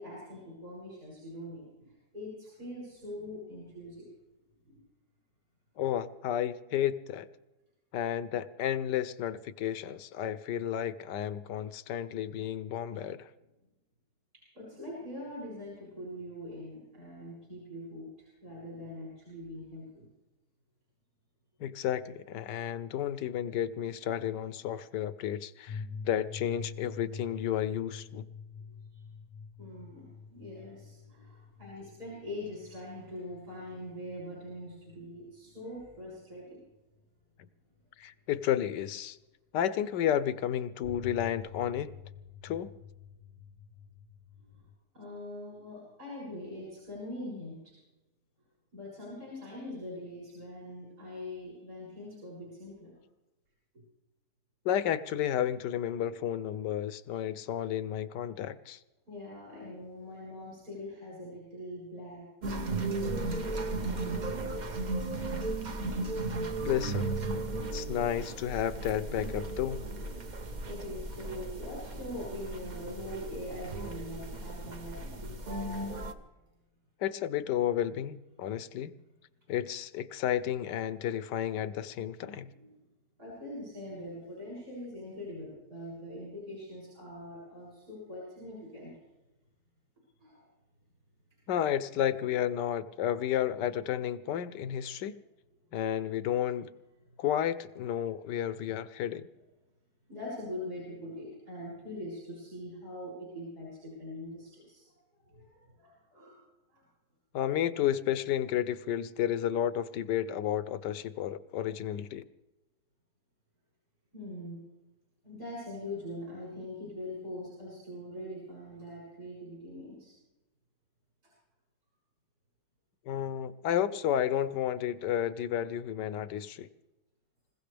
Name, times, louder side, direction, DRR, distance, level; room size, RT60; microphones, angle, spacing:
voice 1, 0.0-4.1 4.6-4.8 14.3-20.1 28.9-29.1 29.6-36.6 44.4-44.6 44.9-47.7 48.7-52.9 59.1-62.5 62.8-63.3 63.7-66.1 70.6-75.9 82.4-82.8 83.2-88.9 90.2-90.5 100.1-105.0 105.2-106.4 106.7-106.8 114.1-114.6 115.2-120.1 121.2-121.3, left 1 dB, 60° right, -7 dB, 7.7 m, -43 dB
voice 2, 5.8-7.3 7.9-13.3 21.6-28.2 38.0-39.2 39.5-41.9 42.4-42.7 54.6-58.8 66.6-67.1 67.7-69.8 77.0-78.9 79.5-82.5 91.5-95.2 95.7-96.7 97.2-99.3 107.3-112.2 123.1-126.7, left 10 dB, 80° left, 14 dB, 1.4 m, -32 dB
sound 1, 25.7-35.0 35.9-36.0 40.8-44.7, left 5 dB, 40° left, 0.9 m, -46 dB
sound 2, 62.4-76.1, right 2 dB, 35° right, 0.8 m, -35 dB
26.5 x 16.0 x 3.4 m, 1.0 s
omnidirectional pair, 1.8 m